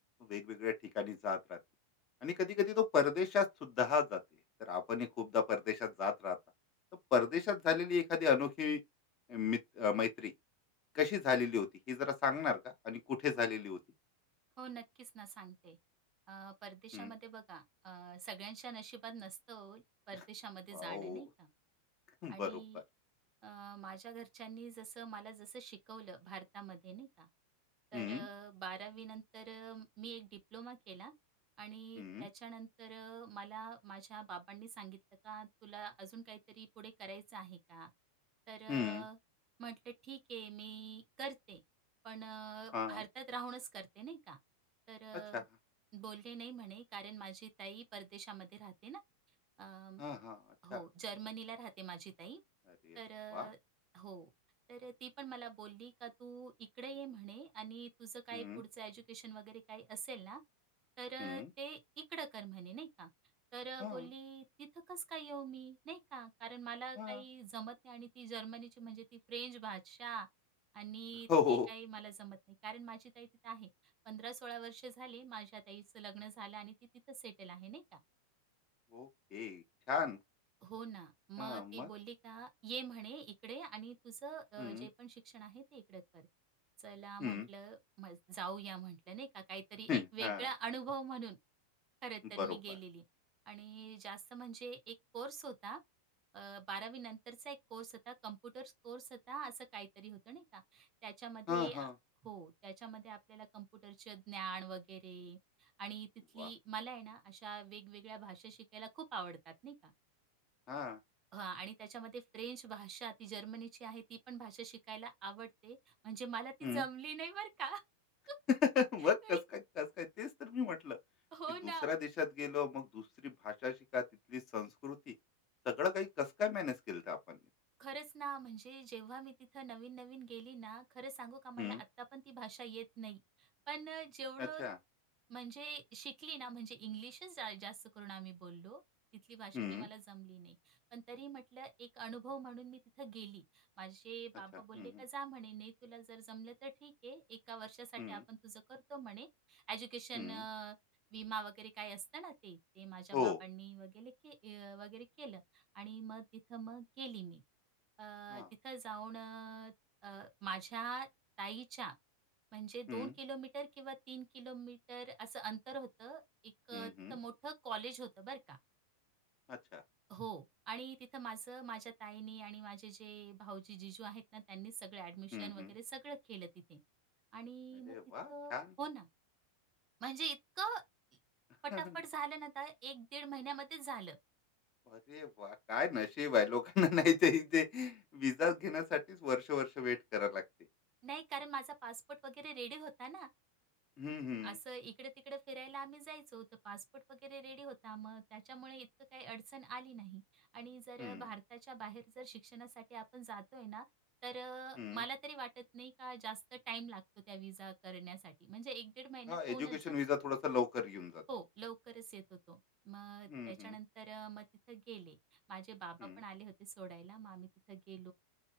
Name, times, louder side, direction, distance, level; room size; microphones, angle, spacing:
voice 1, 0.2-1.6 2.2-4.2 4.6-6.4 7.1-8.8 9.3-10.3 10.9-13.8 16.9-17.1 20.7-21.2 22.2-22.8 27.9-28.3 32.0-32.3 38.7-39.0 42.7-43.0 45.3-45.4 50.0-50.4 50.7-50.8 52.8-53.0 53.3-53.5 58.3-58.6 61.2-61.5 63.8-64.1 67.0-67.2 71.3-71.7 78.9-80.2 81.4-81.9 84.6-84.9 87.2-87.5 89.9-90.4 92.4-92.6 101.5-101.9 106.4-106.5 110.7-111.0 116.6-116.8 118.5-121.0 121.6-125.1 125.6-127.4 131.6-131.8 134.6-134.7 139.5-139.9 144.5-145.0 148.0-148.2 150.1-150.4 153.1-153.4 158.3-158.5 162.9-163.1 166.7-167.2 169.5-169.8 175.3-175.7 177.9-178.7 181.7-181.8 184.9-190.4 194.0-194.6 201.0-201.3 204.8-205.0 209.3-211.2 213.3-213.7 216.0-216.2, left 6 dB, 30° left, 0.9 m, -35 dB
voice 2, 14.6-15.8 16.3-21.5 22.3-22.8 23.4-27.3 27.9-31.1 31.6-35.0 35.2-37.9 38.5-39.2 39.6-41.6 42.0-44.4 44.9-45.4 45.9-49.0 49.6-50.0 50.6-52.4 53.0-53.6 53.9-54.3 54.7-60.4 61.0-63.1 63.5-70.3 70.7-73.7 74.1-76.7 77.2-78.0 80.6-86.3 86.8-91.4 92.0-93.0 93.5-95.8 96.3-101.9 102.2-106.1 106.3-109.9 111.3-117.8 118.3-118.4 119.2-119.4 121.3-121.9 127.8-134.6 135.3-138.8 139.3-150.8 151.1-157.4 158.0-159.7 160.0-161.1 161.4-161.9 162.5-168.6 170.1-176.8 177.3-177.9 178.3-179.1 180.0-180.8 181.6-184.2 191.0-193.3 194.4-203.8 204.2-210.0 211.3-212.6 212.8-215.2 215.5-218.1, right 6 dB, 30° right, 0.8 m, -46 dB
2.9 x 2.6 x 2.8 m
figure-of-eight pair, 90°, 0 cm